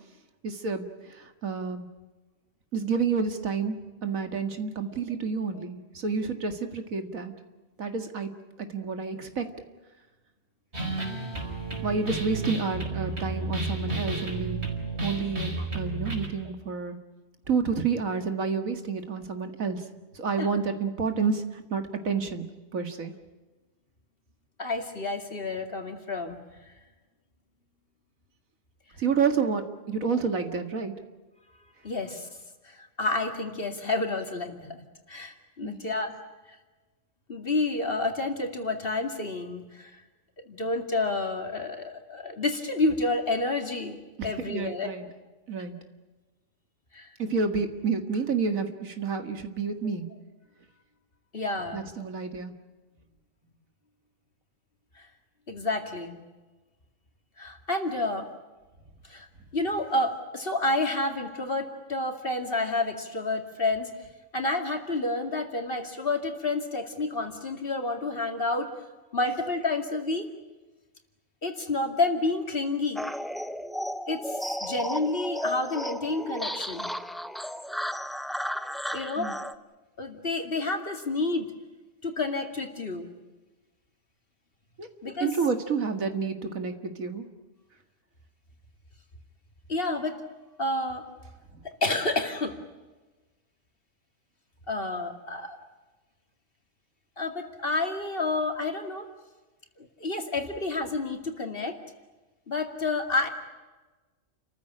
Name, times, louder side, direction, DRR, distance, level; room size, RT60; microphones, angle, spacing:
voice 1, 0.4-1.9 2.7-7.3 7.8-8.3 8.6-9.5 11.8-14.6 15.0-17.0 17.5-19.8 20.1-22.5 22.7-23.1 29.0-29.6 29.9-30.9 35.6-35.8 44.2-45.1 45.5-45.7 47.2-50.0 51.7-52.5 79.2-79.4 84.8-84.9 85.2-87.2, right 5 dB, 80° right, 7 dB, 2.3 m, -29 dB
sound 1, 10.7-16.3, right 2 dB, 50° right, 5.0 m, -32 dB
voice 2, 24.6-26.4 31.8-32.3 32.6-36.2 37.3-40.0 40.5-44.9 46.9-47.1 51.3-51.9 55.0-55.1 55.5-56.2 57.4-58.3 59.1-59.3 59.5-63.9 64.3-68.7 69.1-70.3 71.4-73.0 74.1-76.9 78.9-79.5 80.0-81.5 82.0-83.1 85.0-85.3 89.7-90.2 90.6-91.0 91.8-92.6 94.7-95.6 97.2-99.1 100.0-101.8 102.5-103.3, left 2 dB, 45° left, 5 dB, 2.6 m, -29 dB
sound 2, 73.0-79.5, equal, ahead, 0.5 m, -34 dB
30.0 x 14.5 x 10.0 m, 1.2 s
omnidirectional pair, 1.4 m